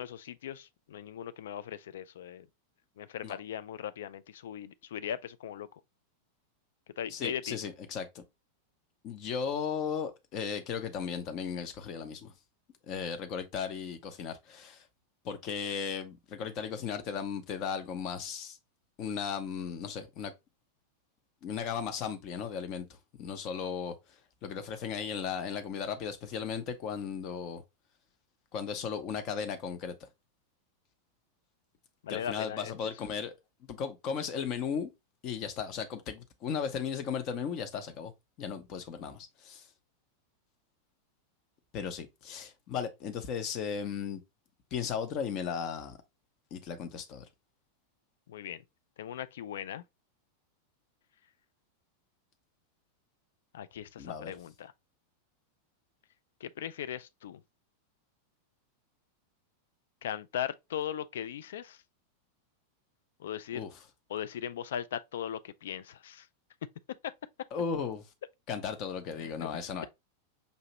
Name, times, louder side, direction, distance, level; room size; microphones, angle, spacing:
voice 1, 0.0-2.5 3.0-5.7 7.0-7.6 32.0-32.7 48.3-48.6 49.0-49.8 53.5-54.7 56.4-57.4 60.0-61.8 63.2-63.7 64.1-66.3 69.2-69.3, left 10 dB, 60° left, 0.3 m, -38 dB
voice 2, 7.1-8.2 9.0-12.3 12.9-14.8 15.2-18.6 19.0-20.3 21.4-22.9 23.2-23.9 24.4-27.6 28.5-29.9 32.1-33.3 33.7-34.9 35.2-38.1 38.4-39.7 41.7-44.2 44.7-46.0 46.5-47.3 54.0-54.3 63.5-63.7 67.5-68.0 68.5-69.9, left 7 dB, 40° left, 0.8 m, -36 dB
5.4 x 2.8 x 2.9 m
figure-of-eight pair, 90°, 0 cm